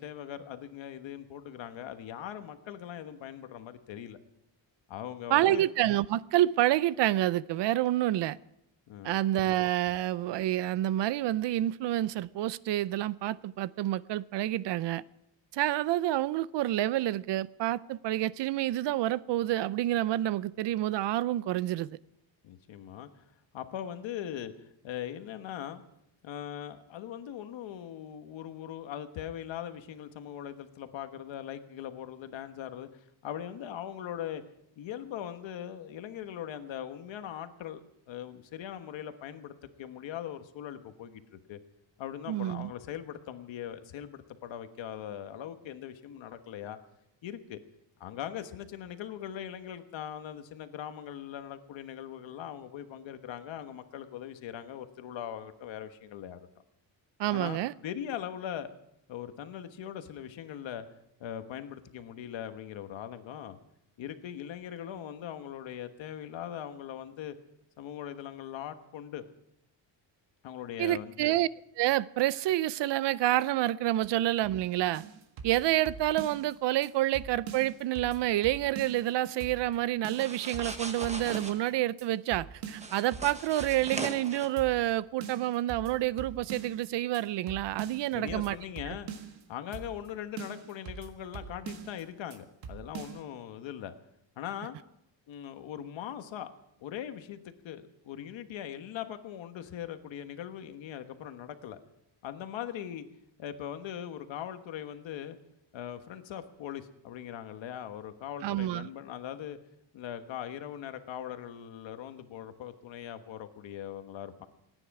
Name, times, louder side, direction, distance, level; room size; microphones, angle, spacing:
voice 1, 0.0-4.2 4.9-5.7 8.9-9.2 22.4-23.1 23.5-25.8 26.2-34.4 34.8-37.8 38.1-41.6 42.0-46.8 47.2-47.6 48.0-56.5 57.3-58.7 59.1-60.9 61.2-63.6 64.0-67.3 67.8-69.2 70.4-71.4 88.1-89.1 89.5-93.9 94.4-94.8 95.3-96.5 96.8-101.8 102.2-103.1 103.4-105.4 105.7-109.6 109.9-114.4, left 10 dB, 80° left, 1.4 m, -40 dB
voice 2, 5.3-8.4 9.0-15.0 15.5-22.0 42.3-42.7 57.2-57.7 70.8-71.5 71.8-75.0 75.4-88.6 108.4-108.9, right 14 dB, 65° right, 0.6 m, -28 dB
sound 1, 74.9-76.5 76.8-76.9 77.1-79.1 79.4-79.8 80.0-81.7 82.0-82.1 82.3-84.3 84.6-84.9 85.2-86.9 87.1-87.2 87.5-89.4 89.7-90.1 90.4-92.0 92.3-92.4 92.6-93.2, right 7 dB, 85° right, 1.8 m, -43 dB
sound 2, 80.1-81.5 82.7-84.5, right 2 dB, 15° right, 1.2 m, -39 dB
27.5 x 9.8 x 4.8 m
cardioid pair, 170°, 45 cm